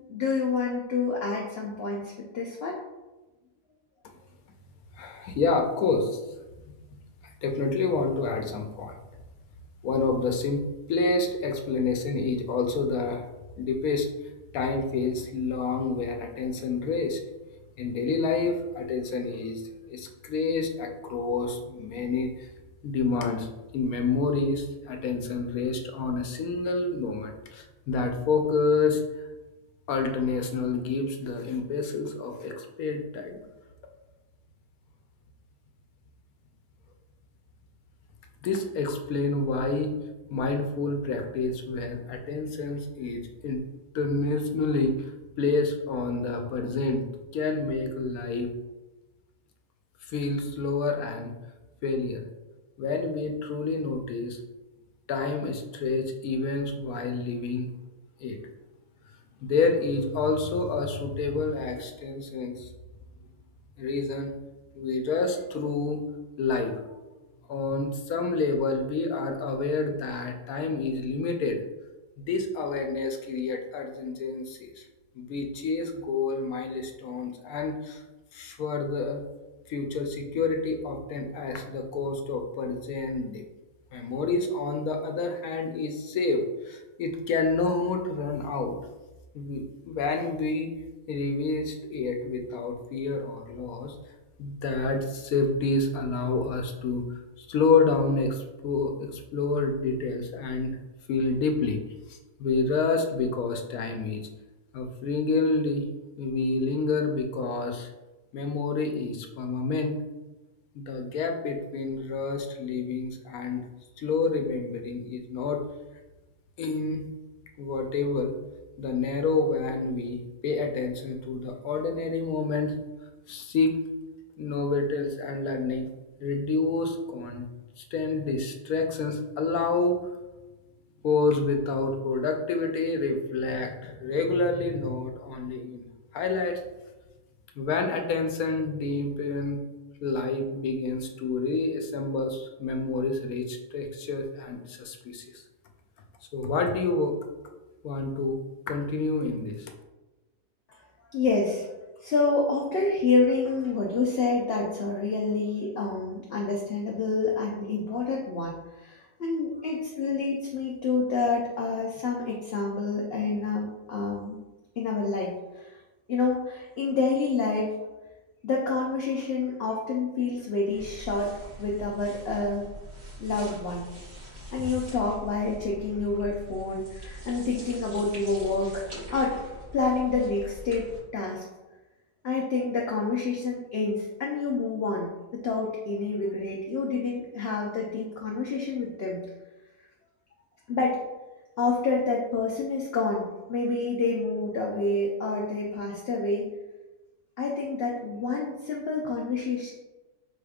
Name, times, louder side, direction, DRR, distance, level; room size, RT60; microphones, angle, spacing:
voice 1, 0.0-2.8 151.1-151.7 152.0-164.4 164.8-165.7 166.1-167.7 168.4-172.7 173.2-173.9 174.5-179.4 179.7-181.4 182.2-189.2 190.7-191.0 191.6-196.5 197.4-199.7, left 4 dB, 60° left, -1 dB, 0.7 m, -28 dB
voice 2, 5.0-6.2 7.2-8.9 9.8-10.6 10.9-13.3 13.6-14.1 14.5-17.2 17.8-22.5 22.8-23.5 23.7-29.0 29.9-33.4 38.4-39.9 40.3-43.6 43.9-45.1 45.4-47.0 47.3-48.5 50.1-51.3 51.8-52.2 52.8-54.4 55.1-57.7 58.2-58.4 59.4-62.7 63.8-64.3 64.7-66.0 66.4-67.1 67.5-71.6 72.2-74.8 75.1-78.0 78.3-79.2 79.7-83.4 83.9-88.8 89.3-90.7 91.1-94.0 94.4-97.1 97.4-100.8 101.1-101.8 102.1-104.3 104.7-105.9 106.2-107.9 108.3-110.0 110.7-113.6 114.0-115.7 116.6-117.0 117.6-118.3 118.8-122.7 123.3-123.8 124.4-125.9 126.2-127.5 127.8-130.1 131.0-135.8 136.1-136.6 137.6-139.6 140.0-145.4 146.3-147.2 147.8-148.4 148.7-149.7, left 4 dB, 90° left, 4 dB, 1.1 m, -28 dB
sound 1, 170.7-181.0, equal, 55° right, 2.0 m, -43 dB
4.9 x 4.1 x 2.3 m, 1.1 s
omnidirectional pair, 1.5 m